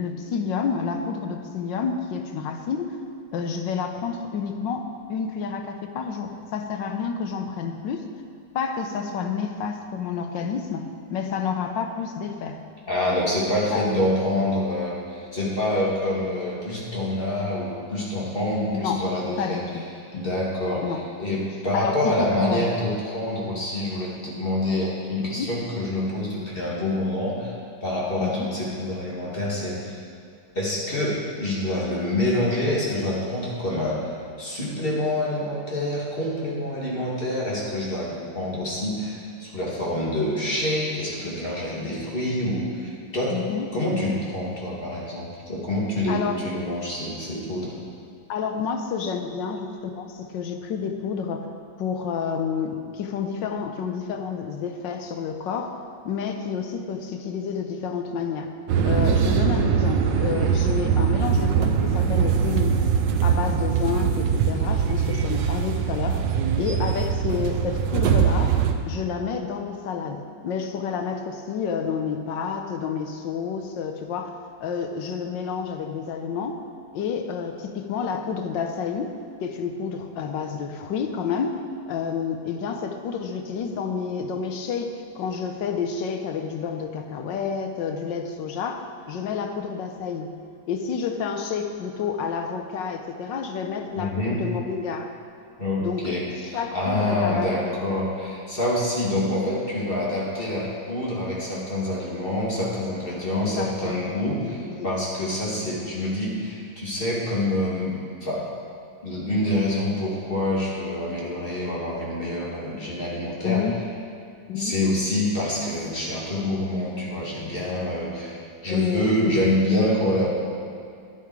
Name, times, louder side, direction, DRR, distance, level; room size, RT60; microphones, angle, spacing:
voice 1, 0.0-3.0 3.3-8.1 8.5-12.6 13.7-13.9 18.7-19.0 19.4-19.8 20.8-21.0 21.7-22.7 25.2-25.6 28.2-28.5 43.3-43.7 46.1-46.4 48.3-55.8 56.0-58.5 58.8-62.8 63.2-66.3 66.6-68.6 68.8-76.6 76.9-79.1 79.4-81.6 81.9-90.3 90.7-95.1 95.8-96.2 96.5-97.8 103.4-103.9 104.4-104.9 113.4-113.8 114.5-114.7 118.7-119.4, left 6 dB, 90° left, 5 dB, 1.6 m, -29 dB
voice 2, 12.9-19.6 20.1-20.8 21.2-27.5 27.8-30.0 30.5-34.0 34.4-43.3 43.7-47.7 94.0-94.4 95.6-108.4 109.0-113.6 114.6-120.3, left 1 dB, 30° left, -5 dB, 2.4 m, -26 dB
sound 1, 58.7-68.7, right 7 dB, 85° right, 1.5 m, -22 dB
10.5 x 10.5 x 4.8 m, 2.4 s
omnidirectional pair, 1.9 m